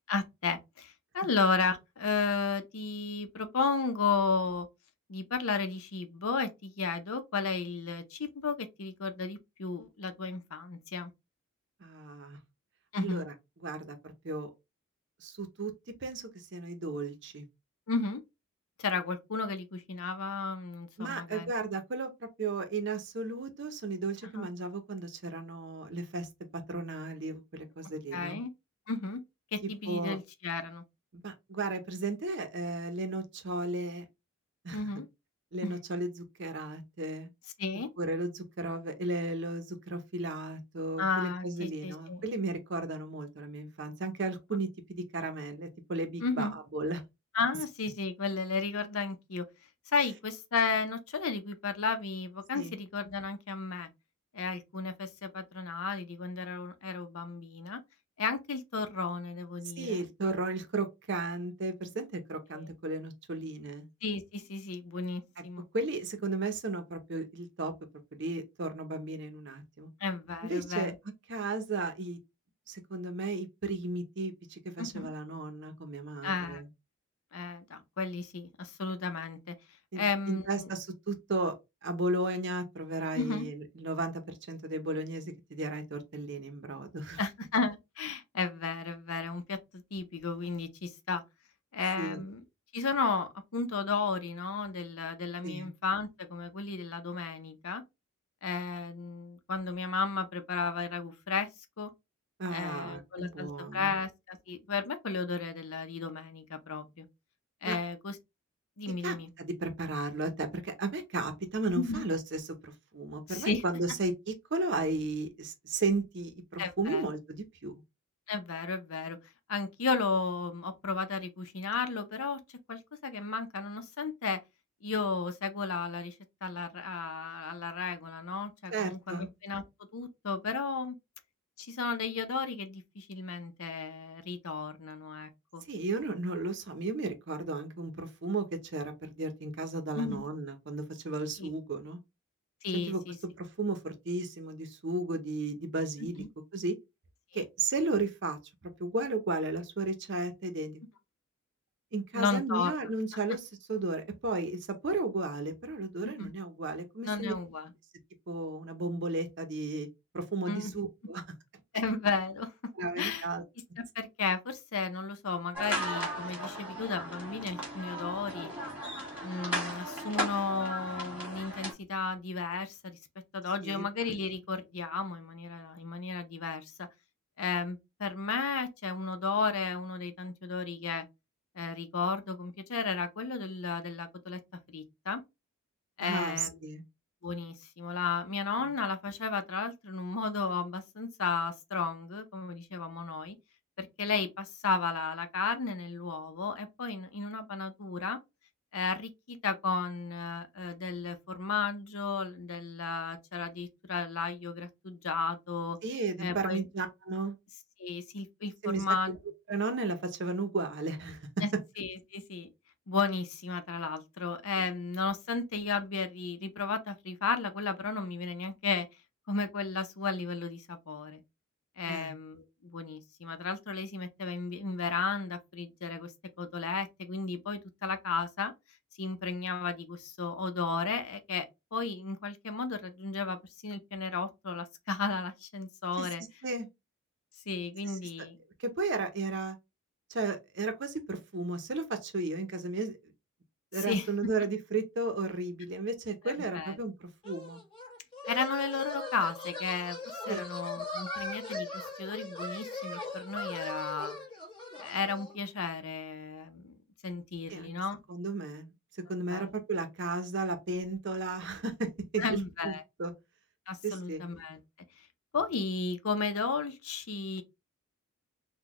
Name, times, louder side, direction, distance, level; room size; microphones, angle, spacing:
voice 1, 0.1-4.7 5.1-11.1 12.9-13.3 17.9-18.2 18.8-21.5 24.3-24.5 28.1-28.5 28.9-29.2 29.5-30.8 34.7-35.1 35.6-35.8 37.6-37.9 41.0-42.2 46.2-46.5 47.3-49.4 49.9-53.9 54.3-57.8 58.2-60.0 62.5-62.6 64.0-65.6 70.0-71.0 74.8-75.1 76.2-76.6 77.3-79.5 79.9-80.7 83.1-83.5 87.2-91.2 91.7-92.4 92.7-97.8 98.4-101.5 101.8-101.9 102.5-107.1 107.6-108.2 108.8-109.3 111.7-112.0 113.3-113.6 116.6-117.1 118.3-119.2 119.5-122.4 122.7-124.4 124.8-126.1 126.4-129.6 129.9-131.0 131.6-135.6 139.9-140.2 141.4-141.5 142.6-143.2 146.2-146.3 147.3-147.4 152.1-152.7 156.0-156.3 157.0-157.7 160.5-160.7 161.7-162.5 163.0-163.3 163.9-168.5 169.2-173.0 173.3-176.9 177.4-181.1 181.5-184.4 184.7-185.2 186.0-186.6 187.2-193.4 193.8-198.2 198.7-205.8 206.2-206.7 207.8-209.2 211.4-211.5 211.8-212.5 212.9-218.9 219.3-221.2 221.8-226.1 226.4-228.5 229.0-231.5 231.7-236.2 237.5-238.4 243.7-244.1 246.2-246.8 248.3-254.2 254.8-256.7 257.0-258.0 259.3-259.5 262.2-262.8 263.7-264.6 265.3-267.4, left 4 dB, 75° left, 0.6 m, -34 dB
voice 2, 11.8-12.4 13.0-13.3 13.6-14.5 15.2-15.7 16.0-17.5 21.0-26.3 26.5-28.4 29.9-30.2 31.1-34.0 34.6-34.8 35.5-37.3 38.0-47.0 52.5-52.7 59.8-63.9 65.7-67.7 68.1-69.9 70.4-70.9 71.3-72.2 72.7-76.7 79.9-81.5 81.8-87.2 92.0-92.2 95.4-95.7 102.4-103.9 107.6-107.8 109.0-117.8 128.7-129.3 135.7-142.0 142.7-143.0 143.4-146.2 146.5-146.8 147.3-148.4 148.8-150.8 151.9-157.3 158.3-159.9 160.1-161.2 162.8-163.4 173.6-173.8 186.0-186.4 186.6-186.8 205.8-207.4 208.6-208.8 209.5-211.3 214.6-214.7 221.9-222.1 236.0-236.1 236.4-236.7 237.9-238.0 238.6-239.6 240.1-243.0 243.7-247.6 250.3-250.4 257.5-257.7 258.1-258.7 259.1-262.4 262.6-262.7 263.0-263.1 263.8-264.2, right 3 dB, 55° right, 0.7 m, -34 dB
sound 1, 165.5-171.7, equal, 5° right, 1.6 m, -36 dB
sound 2, 247.2-255.3, left 3 dB, 25° left, 1.3 m, -40 dB
3.9 x 2.2 x 2.9 m
head